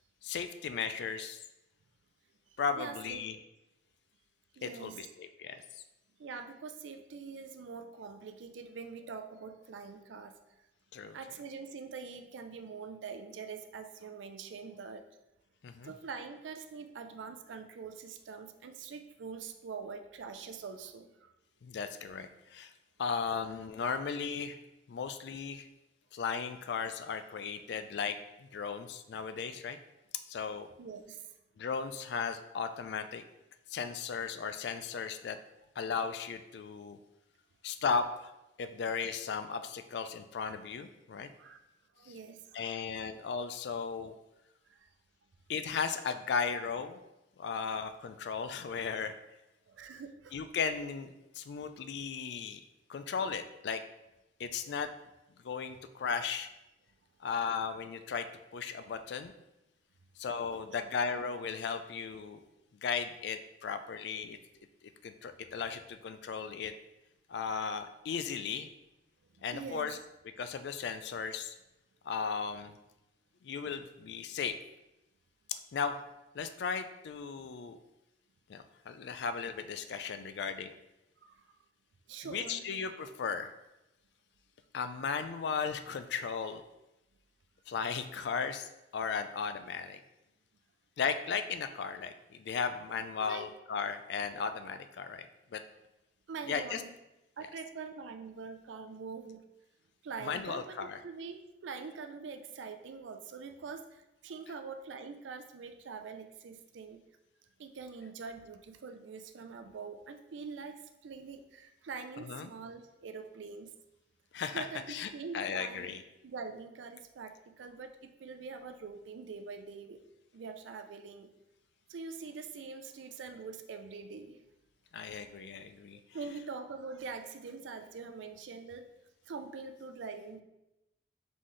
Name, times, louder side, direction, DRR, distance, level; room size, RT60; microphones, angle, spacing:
voice 1, 0.2-1.4 2.6-3.4 4.6-5.8 10.9-11.2 15.6-15.9 21.6-22.7 23.0-24.6 24.9-25.7 26.1-29.8 30.3-30.7 31.6-33.2 33.7-35.4 35.8-37.0 37.6-38.3 38.6-41.3 42.0-42.1 42.5-44.1 45.5-47.0 47.4-49.1 50.3-52.6 52.9-53.8 54.4-54.9 55.4-56.5 57.2-59.3 60.2-62.4 62.8-64.4 65.0-66.7 67.3-68.7 69.4-70.0 70.4-71.6 72.0-72.7 73.4-74.6 75.5-76.0 76.3-77.8 78.5-80.7 82.2-83.5 84.7-86.6 87.7-90.0 91.0-95.3 95.5-95.6 96.5-96.8 100.2-101.0 112.2-112.5 114.3-116.0 124.9-126.0, left 6 dB, 65° left, 10 dB, 0.3 m, -36 dB
voice 2, 2.8-3.2 4.6-5.0 6.2-10.4 11.1-15.1 15.8-21.3 29.4-29.6 30.8-31.3 41.4-41.6 42.0-42.7 44.7-44.9 49.7-50.4 67.6-67.7 69.5-70.0 81.2-81.5 82.1-82.7 93.2-93.5 96.3-97.0 97.4-99.5 100.0-100.8 101.0-107.0 107.6-113.7 114.5-115.9 116.2-120.0 120.3-121.3 121.9-124.4 125.9-128.9 129.3-130.4, right 5 dB, 90° right, 7 dB, 0.4 m, -44 dB
4.0 x 3.8 x 3.1 m, 0.92 s
head